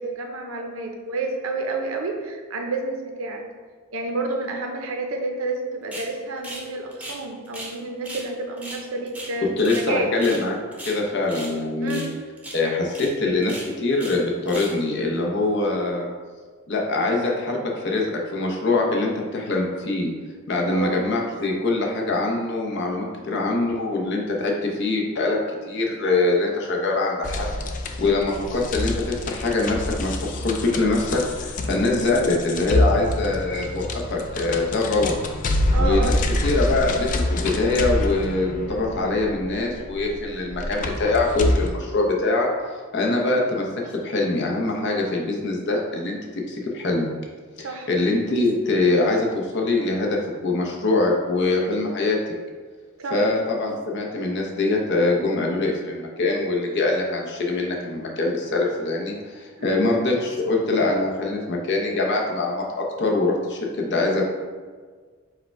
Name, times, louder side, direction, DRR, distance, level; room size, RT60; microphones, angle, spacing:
voice 1, 0.0-3.4 3.9-10.1 11.8-12.1 20.7-21.0 31.9-32.2 35.7-36.2 43.0-43.3 47.6-47.9 53.0-53.2 59.6-59.9, right 3 dB, 75° right, 3 dB, 0.6 m, -30 dB
sound 1, 5.9-6.1 6.4-6.7 6.9-7.7 8.0-8.3 8.6-9.9 10.2-10.4 10.7-11.5 11.9-12.1 12.4-12.6 12.9-13.1 13.4-14.2 14.5-14.8, right 1 dB, 5° right, 0.7 m, -37 dB
voice 2, 9.6-10.6 10.9-12.0 12.5-16.1 16.7-20.1 20.5-25.4 25.6-27.5 28.0-35.1 35.7-36.1 36.4-42.5 42.9-47.1 47.6-52.2 53.1-64.2, left 2 dB, 55° left, -1 dB, 0.7 m, -23 dB
sound 2, 27.2-41.7, left 1 dB, 40° left, 0.3 m, -26 dB
4.8 x 2.2 x 4.4 m, 1.5 s
head